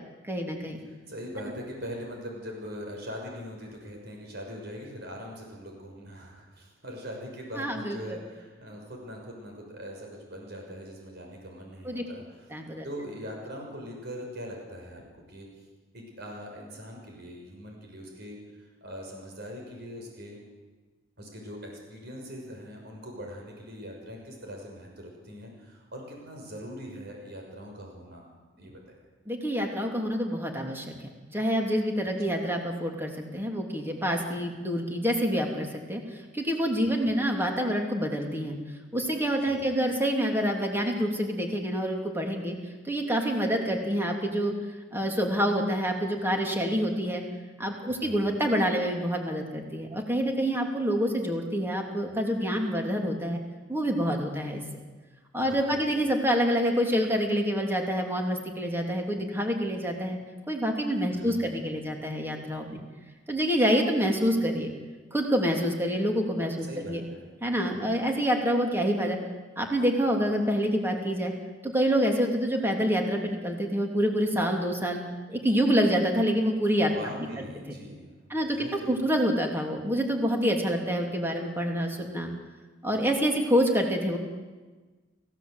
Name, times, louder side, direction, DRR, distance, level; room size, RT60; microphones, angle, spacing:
voice 1, 0.3-0.8 7.5-8.0 11.8-12.0 12.5-12.8 29.3-36.0 36.3-38.6 38.9-42.6 42.8-44.5 44.9-47.2 47.6-53.4 53.7-54.8 55.3-60.2 60.5-62.8 63.3-64.7 65.1-67.0 67.4-69.2 69.6-71.3 71.6-75.0 75.3-76.9 78.3-82.3 82.8-84.2, equal, 10° right, 2 dB, 3.1 m, -27 dB
voice 2, 1.1-12.5 12.8-15.0 15.3-15.5 15.9-20.4 21.2-28.3 28.6-28.8 36.8-37.2 39.5-39.7 47.9-48.4 55.4-55.9 61.1-61.6 66.6-67.3 76.9-79.0, equal, 55° right, 1 dB, 6.3 m, -42 dB
29.0 x 16.5 x 8.2 m, 1.3 s
head